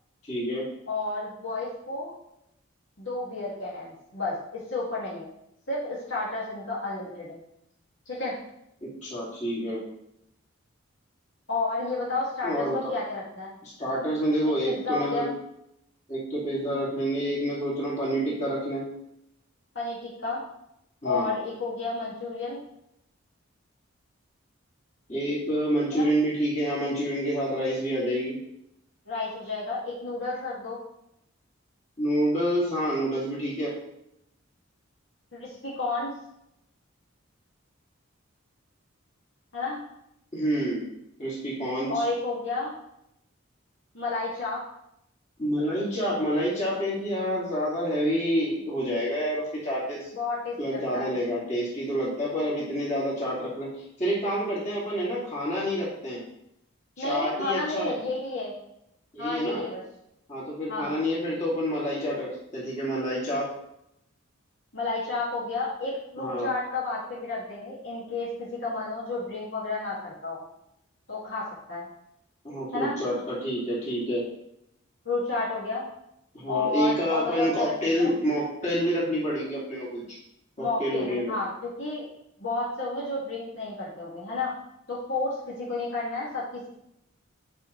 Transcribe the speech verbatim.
ठीक है। और बॉयज को दो बियर कैंस, बस इससे ऊपर नहीं है। सिर्फ स्टार्टर्स इनका अनलिमिटेड है। ठीक है। अच्छा ठीक है। और ये बताओ और स्टार्टर्स में बता। क्या क्या रखना है। स्टार्टर्स में देखो, एक एक तो पिज्जा हो मैं, गया। एक तो पिज्जा रख लेंगे, एक मैं सोच रहा हूँ पनीर टिक्का रख लें। पनीर टिक्का। हाँ। और एक हो गया मंचूरियन। एक है ना। मंचूरियन भी ठीक है, हाँ मंचूरियन के साथ राइस भी आ जाएगी। राइस हो जाएगा, एक नूडल्स रख दो। नूडल्स, हाँ नूडल्स भी ठीक है। क्रिस्पी कॉर्न्स, है ना। हम्म। Crispy corns. और एक हो गया मलाई चाप। मलाई चाप, मलाई चाप एक यार ज्यादा हैवी हो जाएगा यार, उसके चार्जेस बहुत टेस्टी मतलब लगता ज्यादा है। लेगा। टेस्टी तो लगता है पर अब इतने ज्यादा चाट रखना, फिर एक काम करते हैं अपन, है ना खाना ही रखते हैं। नहीं नहीं, चाट ही खाना अच्छा नहीं है, है। यही है। यही हाँ है ना। यही है बस। हाँ तो फिर हाँ खाना हाँ। नहीं है, फिर तो अपन मलाई चाट रख सकते हैं, ठीक है मलाई चाप। मलाई चाप हो गया। एक फ्रूट हाँ। चाट का बात पे भी रख देंगे, इन केस किसी का मन हो जो ड्रिंक वगैरह ना करता हो तो खा सकता है। हाँ है फ्रूट ना। चाट का ठीक है, ठीक है। फ्रूट चाट हो गया। हाँ और एक अगर अपन बचा कॉकटेल तो मॉकटेल भी रखनी पड़ेगी अपने को कुछ, कॉकटेल मॉकटेल, वगैरह। हाँ, क्योंकि बहुत से होंगे जो ड्रिंक नहीं करते होंगे, है ना। तो फोर्स किसी को नहीं करना है, सबकी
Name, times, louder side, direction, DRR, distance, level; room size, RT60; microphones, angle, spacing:
voice 1, 0.3-0.7 9.0-9.8 12.4-12.9 13.6-15.3 16.1-18.8 21.0-21.3 25.1-28.4 32.0-33.7 40.3-40.8 41.2-42.0 45.4-50.1 50.6-53.7 54.0-56.2 57.0-58.0 59.1-59.6 60.3-63.5 66.2-66.5 72.4-74.2 76.3-80.0 80.6-81.3, equal, 35° left, -7 dB, 2.6 m, -28 dB
voice 2, 0.9-2.1 3.0-5.3 5.7-7.4 8.1-8.4 11.5-13.5 14.7-15.3 19.7-20.5 21.0-22.6 25.9-26.1 29.0-30.8 35.3-36.1 39.5-39.8 41.9-42.7 43.9-44.6 50.1-51.1 57.0-58.5 59.2-59.8 60.7-60.9 64.7-70.4 71.1-71.9 72.7-73.0 75.0-75.9 76.5-78.1 80.6-82.0 82.4-84.5 84.9-86.7, left 3 dB, 65° left, -7 dB, 2.1 m, -31 dB
9.3 x 5.2 x 3.2 m, 0.80 s
head